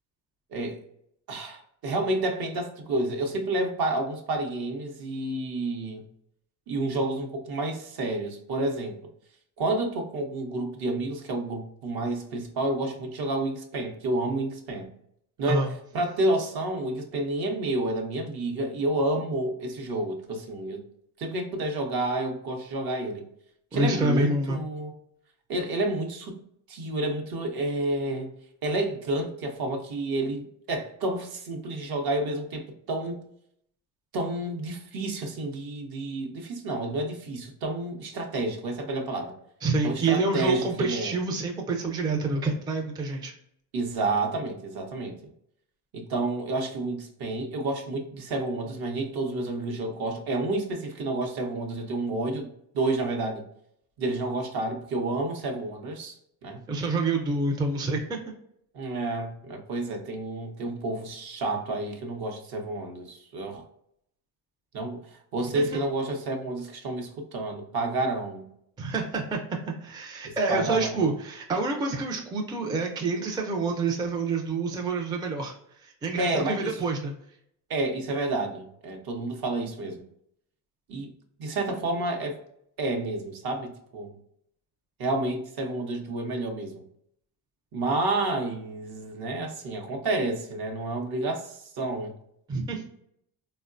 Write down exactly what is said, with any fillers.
É, realmente depende das coisas. Eu sempre levo pa- alguns party games e, e uns jogos um pouco mais sérios. Por exemplo, quando eu tô com algum grupo de amigos, que é o grupo mais principal, eu gosto muito de jogar o Wingspan, porque eu amo o Wingspan. Não é, Aham. pra ter noção, o Wingspan nem é meu, é da minha amiga, e eu amo esse jogo. Tipo assim, eu, sempre que a gente puder jogar, eu gosto de jogar ele. O Porque ele é Wingspan é bem bom mesmo. muito. Ele, ele é muito sutil, ele é muito é, elegante a forma que ele é tão simples de jogar e ao mesmo tempo tão, tão difícil, assim, de, de... Difícil não, ele não é difícil, tão estratégico, essa é a melhor palavra. Tão Sei. E ele é um jogo estratégico que ele é. competitivo sem competição direta, né? O que atrai muita gente. Exatamente, exatamente. Então, eu acho que o Wingspan, eu gosto muito de Seven Wonders, mas nem todos os meus amigos eu gosto. É um em específico que não gosta de Seven Wonders, eu tenho um ódio, dois, na verdade, deles não gostarem, porque eu amo Seven Wonders, né? Eu só joguei o Duo, então não sei. É, é, pois é, tem, um- tem um povo chato aí que não gosta de Seven Wonders. Ugh. Não, vocês que não gostam de Seven Wonders que estão me escutando, pagarão. Vocês É, é só, tipo, pagarão. a única coisa que eu escuto é que entre Seven Wonders e Seven Wonders Duo, o Seven Wonders Duo é melhor. E é É, engraçado que mas veio isso, depois, né? é, isso é verdade. É, todo mundo fala isso mesmo. E, de certa forma, é, é mesmo, sabe? Tipo, realmente Seven Wonders Duo é melhor mesmo. Mas, né, assim, acontece, né? Não é obrigação.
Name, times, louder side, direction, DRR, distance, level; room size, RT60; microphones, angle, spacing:
voice 1, 1.3-6.1 6.7-9.0 9.6-14.9 15.4-20.8 21.2-23.2 23.7-24.9 25.5-26.4 26.7-28.3 28.6-33.2 34.1-39.3 39.8-41.2 43.7-45.2 45.9-52.5 52.7-53.4 54.0-56.6 58.7-63.6 64.7-68.5 70.2-71.0 76.2-76.8 77.7-80.1 80.9-81.1 81.4-82.4 82.8-84.1 85.0-86.8 87.7-92.2, right 2 dB, 55° right, 3 dB, 0.8 m, -30 dB
voice 2, 23.7-24.6 39.6-43.3 56.7-58.2 65.5-65.8 68.8-75.5 75.8-77.1 92.5-92.8, right 3 dB, 10° right, 1 dB, 0.4 m, -27 dB
3.6 x 2.1 x 2.4 m, 0.70 s
cardioid pair, 100°, 43 cm